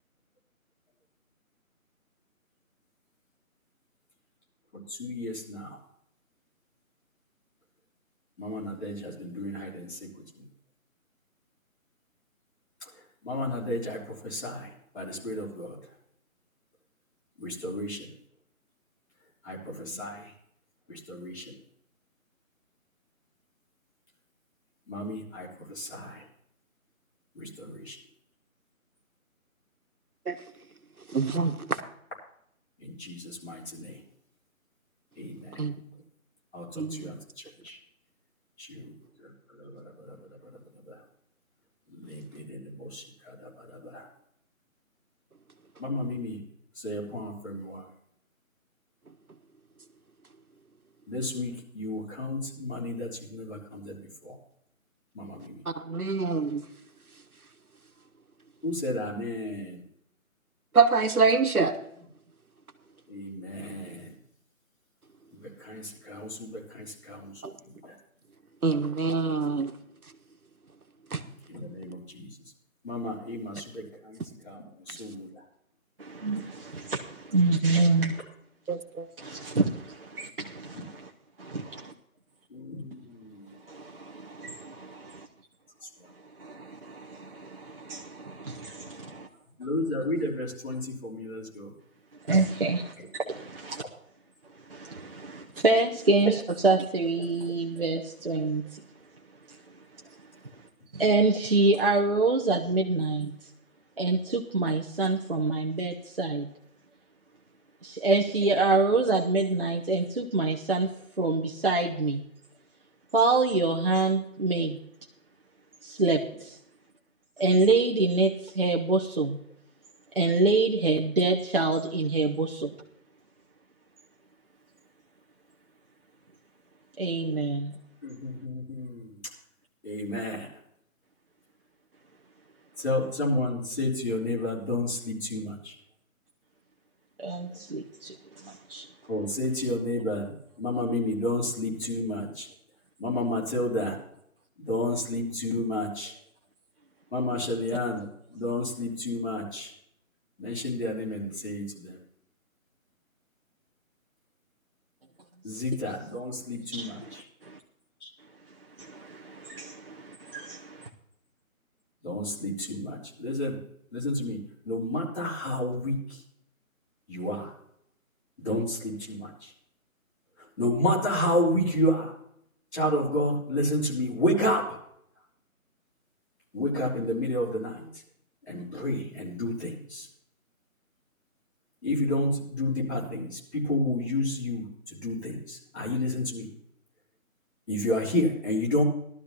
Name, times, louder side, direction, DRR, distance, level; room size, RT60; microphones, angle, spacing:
voice 1, 4.7-5.8 8.4-10.1 10.4-10.5 13.0-15.9 17.4-18.1 19.4-20.3 20.9-21.6 24.9-26.3 27.3-28.0 31.6-31.7 32.8-34.0 35.2-35.7 36.5-37.8 38.6-38.9 39.2-41.0 41.9-44.1 45.8-46.4 46.7-47.9 51.1-54.4 55.1-55.6 58.6-59.8 61.1-61.2 63.1-64.2 65.3-68.0 71.5-72.4 72.8-75.4 80.7-80.8 82.5-83.5 86.0-86.1 89.6-91.7 92.9-93.1 96.2-96.5 101.3-101.4 102.6-102.9 108.3-108.5 109.4-109.5 118.0-118.1 120.5-120.8 128.0-129.2 129.8-130.5 132.8-135.8 139.1-142.5 143.0-144.0 144.6-146.1 147.1-149.7 150.4-152.0 155.4-157.3 158.0-158.1 162.0-163.6 163.9-164.4 164.6-166.2 167.1-167.5 168.4-169.5 170.4-172.1 172.7-174.8 176.5-178.0 178.4-180.1 181.8-186.5 187.7-188.8, left 1 dB, 50° left, -4 dB, 3.8 m, -31 dB
voice 2, 31.1-31.8 35.6-35.8 36.7-37.1 55.7-56.7 60.7-61.8 67.4-67.5 68.6-69.8 71.1-71.2 74.9-75.0 78.7-79.1, right 4 dB, 80° right, 8 dB, 1.4 m, -25 dB
voice 3, 76.0-78.2 79.2-80.8 81.4-81.9 83.7-85.3 86.4-89.3 92.3-93.8 94.7-96.4 96.6-98.8 100.9-103.3 104.0-106.5 107.8-110.9 111.2-112.2 113.1-114.8 115.8-116.6 117.4-119.4 120.1-122.7 127.0-127.7 137.2-138.9 156.7-156.9 157.4-157.6 158.8-160.9, right 3 dB, 40° right, 0 dB, 0.8 m, -26 dB
18.0 x 12.0 x 2.9 m, 0.71 s
figure-of-eight pair, 160°, 43 cm